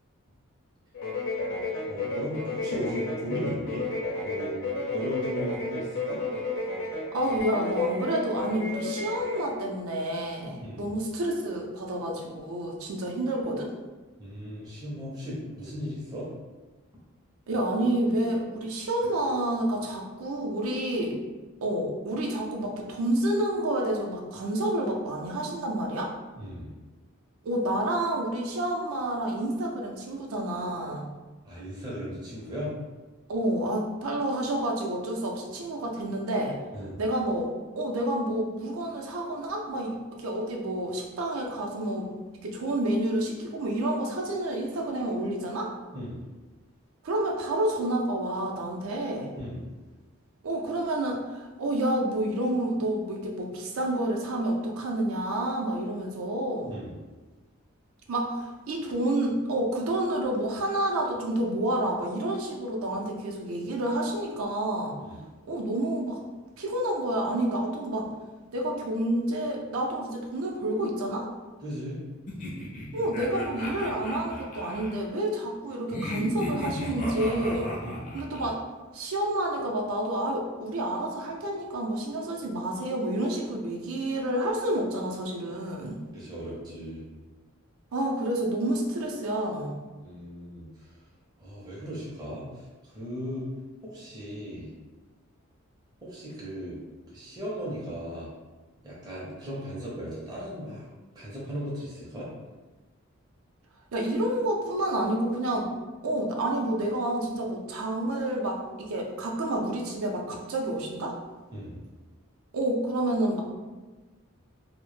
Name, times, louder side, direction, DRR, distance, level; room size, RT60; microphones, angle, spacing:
sound 1, 0.9-9.5, left 3 dB, 80° left, 0.7 m, -32 dB
voice 1, 1.8-3.9 4.2-6.2 10.6-10.9 14.2-16.3 26.4-26.7 31.4-32.7 36.7-37.0 45.9-46.2 49.3-49.7 56.7-57.0 65.0-65.2 71.6-72.0 77.8-78.2 86.1-87.0 90.0-90.9 91.4-93.5 93.8-94.7 96.0-96.8 97.1-98.3 98.8-100.9 101.1-102.3 111.5-111.8, equal, 20° right, -7 dB, 0.5 m, -37 dB
voice 2, 7.1-13.7 17.5-21.2 21.6-26.1 27.4-31.1 33.3-36.6 37.0-37.5 37.8-42.1 42.4-45.7 47.0-49.3 50.4-56.7 58.1-65.0 65.5-66.2 66.6-68.1 68.5-71.3 72.9-77.7 78.1-78.6 78.9-86.0 87.9-89.8 103.9-105.7 106.0-111.2 112.5-113.4, right 1 dB, 75° right, 0 dB, 0.4 m, -29 dB
sound 2, 72.3-75.0 75.9-78.5, left 1 dB, 35° left, 0.4 m, -36 dB
2.0 x 2.0 x 3.0 m, 1.2 s
head